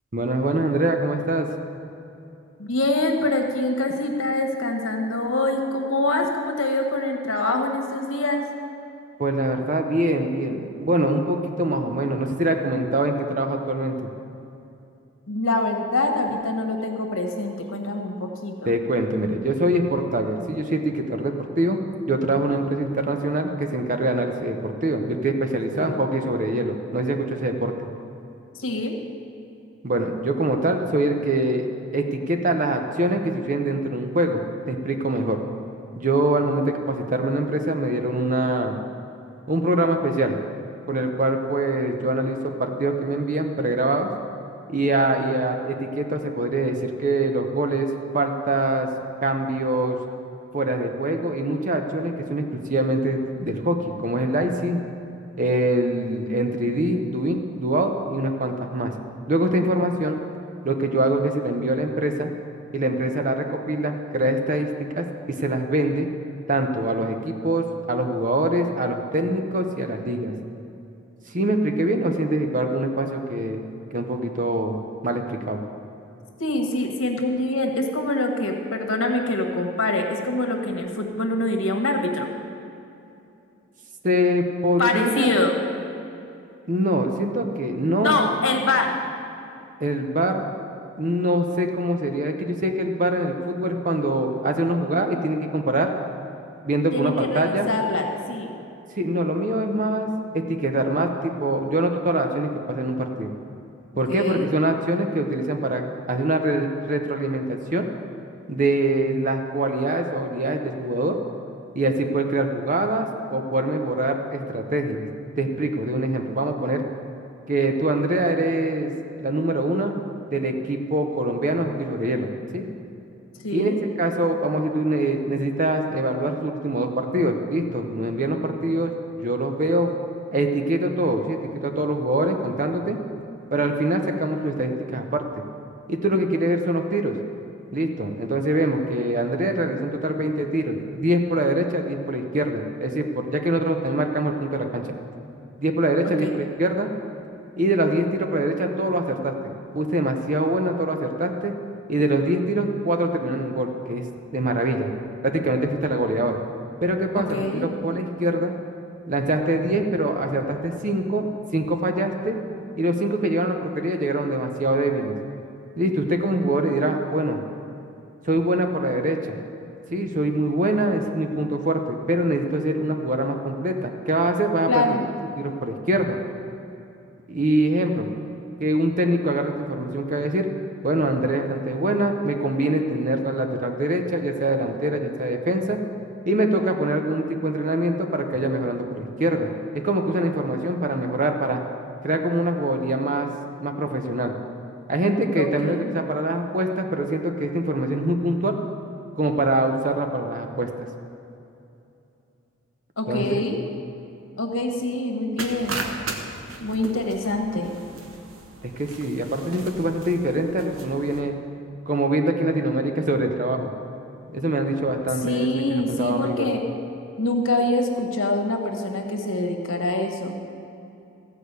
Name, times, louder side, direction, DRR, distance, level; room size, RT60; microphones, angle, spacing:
voice 1, 0.1-1.5 9.2-14.1 18.7-21.8 22.1-27.9 29.8-31.7 31.9-34.4 34.7-35.4 36.0-38.7 39.5-40.4 40.9-44.1 44.7-47.9 48.1-48.9 49.2-50.0 50.5-54.8 55.4-58.9 59.3-60.2 60.6-62.3 62.7-66.1 66.5-70.3 71.3-74.8 75.0-75.6 84.0-85.3 86.7-88.2 89.8-90.4 91.0-95.9 96.6-97.7 99.0-100.1 100.3-103.3 104.0-107.9 108.5-111.2 111.7-115.0 115.4-116.8 117.5-120.0 120.3-122.7 123.5-123.7 124.0-129.9 130.3-133.0 133.5-135.3 135.9-137.2 137.7-144.8 145.6-146.9 147.6-151.5 151.9-154.0 154.3-154.9 155.2-156.4 156.8-158.5 159.1-161.3 161.5-162.4 162.8-165.1 165.8-167.4 168.2-169.4 169.9-174.7 175.4-176.2 177.3-178.2 178.6-180.5 180.8-185.8 186.3-191.6 192.0-193.3 193.6-194.3 194.9-198.6 199.2-200.9 203.1-203.4 208.6-211.4 211.9-213.7 214.3-216.5, right 1 dB, 40° right, 5 dB, 0.8 m, -24 dB
voice 2, 2.6-8.4 15.3-18.7 25.7-26.1 28.6-29.0 59.8-60.0 76.4-82.3 84.8-85.6 88.0-89.0 96.9-98.5 104.1-104.5 123.4-123.8 146.2-146.4 157.1-157.7 174.7-175.1 195.4-195.9 203.0-203.6 204.4-205.8 206.6-207.8 215.2-216.6 217.2-220.4, left 2 dB, 85° left, 3 dB, 1.3 m, -24 dB
sound 1, 205.4-211.2, right 3 dB, 90° right, 1.1 m, -36 dB
14.5 x 4.9 x 8.2 m, 2.7 s
head